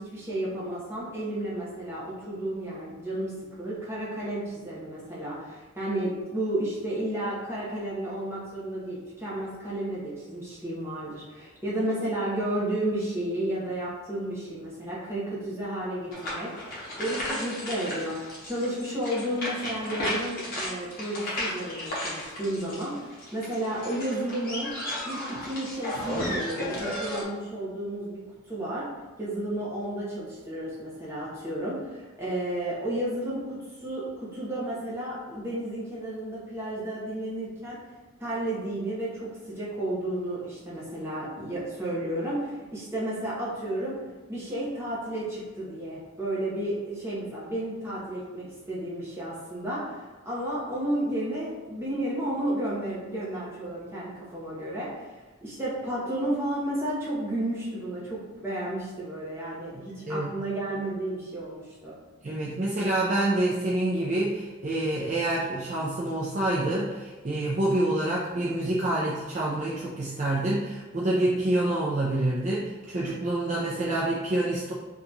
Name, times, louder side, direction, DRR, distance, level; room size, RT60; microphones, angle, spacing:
voice 1, 0.0-3.3 3.6-24.7 25.0-28.2 28.5-28.9 29.2-37.8 38.2-44.0 44.3-55.1 55.4-61.9, right 1 dB, 10° right, -8 dB, 0.8 m, -32 dB
sound 1, 16.1-27.2, left 1 dB, 45° left, 0.8 m, -34 dB
voice 2, 59.7-60.4 62.2-74.7, right 1 dB, 35° right, -5 dB, 0.3 m, -27 dB
2.8 x 2.3 x 3.8 m, 1.2 s
head